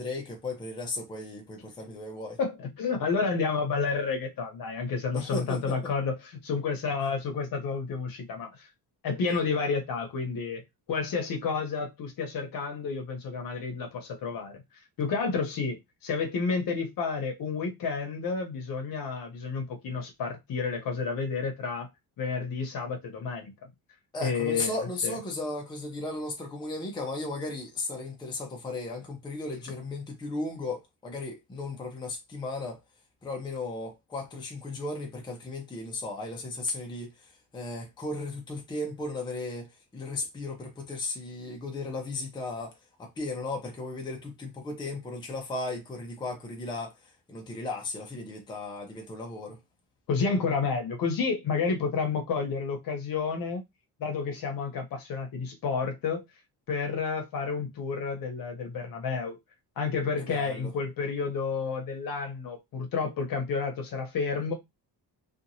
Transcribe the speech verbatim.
Drake e poi per il resto puoi, puoi portarmi dove vuoi. Allora andiamo a ballare il reggaeton, dai, anche se non sono tanto d'accordo su questa, su questa tua ultima uscita, ma è pieno di varietà, quindi qualsiasi cosa tu stia cercando, io penso che a Madrid la possa trovare. Più che altro sì, se avete in mente di fare un weekend, bisogna, bisogna un pochino spartire le cose da vedere tra venerdì, sabato e domenica. Ecco, non so, E, non so sì. cosa, cosa dirà la nostra comune amica, ma io magari sarei interessato a fare anche un periodo leggermente più lungo, magari non proprio una settimana, però almeno quattro cinque giorni, perché altrimenti, non so, hai la sensazione di eh, correre tutto il tempo, non avere il respiro per potersi godere la visita a pieno, no? Perché vuoi vedere tutto in poco tempo, non ce la fai, corri di qua, corri di là e non ti rilassi, alla fine diventa, diventa un lavoro. Così è ancora meglio, così magari potremmo cogliere l'occasione, dato che siamo anche appassionati di sport, per fare un tour del, del Bernabéu. Anche Che perché in bello. quel periodo dell'anno purtroppo il campionato sarà fermo,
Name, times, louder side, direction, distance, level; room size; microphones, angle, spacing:
voice 1, 0.0-2.4 5.1-5.8 24.1-32.8 33.2-49.6 60.2-60.7, left 2 dB, 10° left, 0.5 m, -35 dB
voice 2, 2.4-8.7 9.0-10.6 10.9-14.6 15.0-21.9 22.2-23.5 24.2-25.2 50.1-53.6 54.0-56.2 56.7-59.4 59.8-64.5, left 5 dB, 60° left, 0.8 m, -30 dB
2.8 x 2.4 x 2.6 m
cardioid pair, 175°, 39 cm